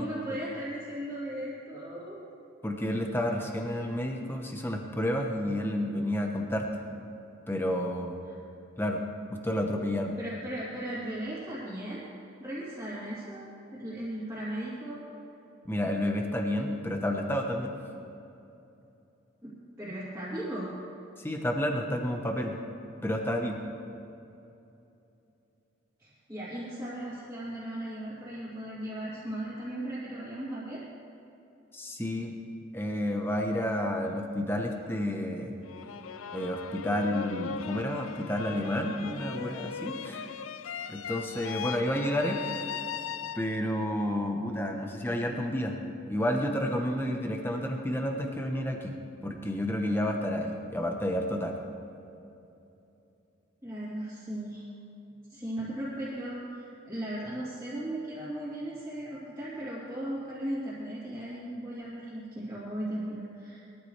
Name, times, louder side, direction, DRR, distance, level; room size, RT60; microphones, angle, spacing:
voice 1, 0.0-2.2 10.2-12.0 12.4-15.0 19.4-20.7 26.0-30.8 53.6-54.6 55.3-63.6, right 1 dB, 10° right, -12 dB, 3.0 m, -37 dB
voice 2, 2.6-6.7 7.5-8.2 8.8-9.0 9.3-10.2 15.6-17.7 21.2-22.6 23.0-23.6 31.7-32.3 32.7-35.5 36.3-40.3 40.9-42.4 43.3-45.8 46.1-49.0 49.2-51.6, left 1 dB, 10° left, 2 dB, 1.0 m, -30 dB
sound 1, 35.6-43.8, left 8 dB, 85° left, 0.5 m, -39 dB
22.0 x 14.0 x 3.3 m, 2.8 s
head